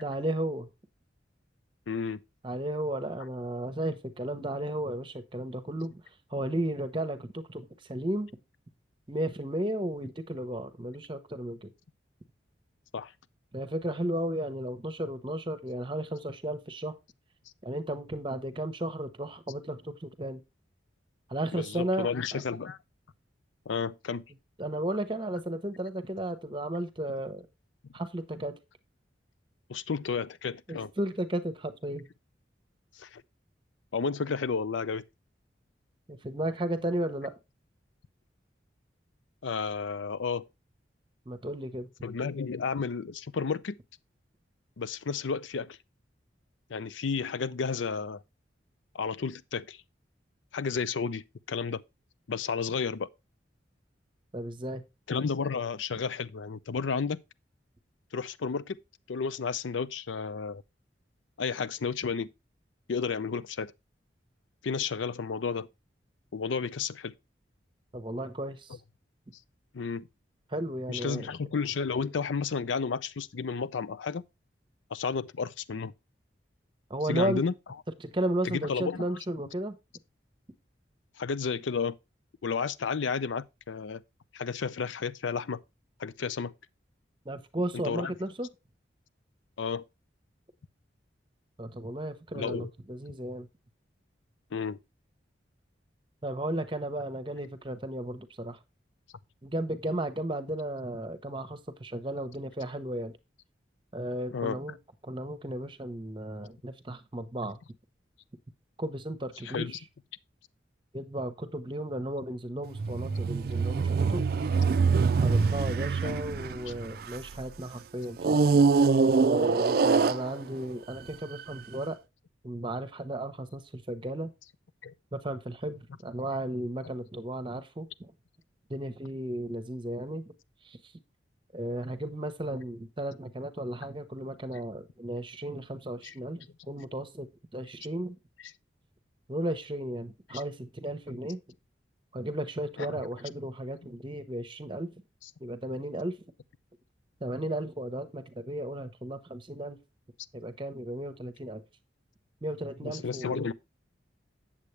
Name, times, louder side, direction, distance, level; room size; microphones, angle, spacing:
voice 1, 0.0-0.7 2.4-6.0 6.3-8.3 9.1-11.7 13.5-16.9 17.6-20.4 21.3-22.4 24.6-27.5 27.9-28.6 30.7-32.1 36.1-37.3 41.3-41.9 54.3-54.8 67.9-68.8 70.5-71.3 76.9-77.4 78.0-79.8 87.2-88.5 91.6-93.5 96.2-98.6 99.4-103.2 103.9-104.8 105.0-107.6 108.8-109.8 110.9-114.6 115.2-118.4 119.1-122.0 122.4-124.3 125.1-128.1 128.7-130.2 130.6-130.9 131.5-138.2 139.3-141.4 142.1-145.0 145.4-146.2 147.2-149.8 150.3-151.6 152.4-153.5, right 1 dB, 25° right, 0.9 m, -34 dB
voice 2, 1.9-2.2 12.9-13.1 21.5-22.8 23.7-24.2 29.7-30.9 33.0-33.2 33.9-35.0 39.4-40.4 42.0-43.7 44.8-45.8 46.7-48.2 48.9-49.8 50.5-51.8 52.3-53.1 55.1-57.2 58.1-58.8 59.1-60.6 61.4-62.3 62.9-63.7 64.6-65.7 66.3-67.1 69.7-70.1 70.9-74.2 74.9-75.9 77.0-77.5 78.4-79.1 81.2-81.9 82.4-84.0 84.3-85.6 86.0-86.5 87.7-88.1 89.6-89.8 92.3-92.7 94.5-94.8 104.3-104.6 109.4-109.8 116.0-116.2 124.8-124.9 136.0-136.1 140.3-140.4 142.8-142.9 152.8-153.5, left 5 dB, 90° left, 0.5 m, -32 dB
sound 1, 112.7-117.5 118.2-120.7 121.4-121.5, right 4 dB, 50° right, 0.4 m, -24 dB
8.4 x 7.4 x 3.2 m
head